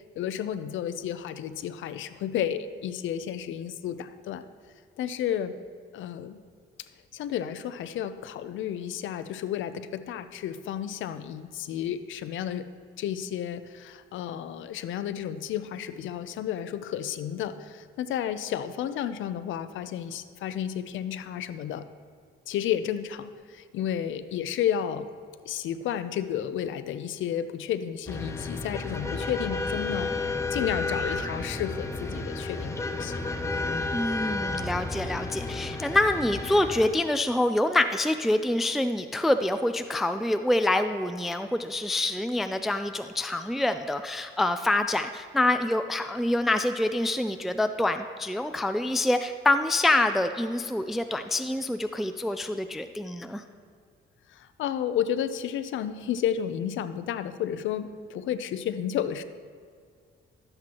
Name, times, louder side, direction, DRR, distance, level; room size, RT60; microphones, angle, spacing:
voice 1, 0.2-4.4 5.0-5.6 5.9-6.4 7.1-12.7 13.0-21.9 22.5-25.1 25.5-33.2 54.3-59.2, left 9 dB, 75° left, 12 dB, 0.5 m, -32 dB
sound 1, 28.1-36.9, left 3 dB, 15° left, 0.7 m, -32 dB
voice 2, 33.9-53.4, left 1 dB, ahead, 8 dB, 0.3 m, -26 dB
12.5 x 7.7 x 2.9 m, 2.1 s
cardioid pair, 90°, 20 cm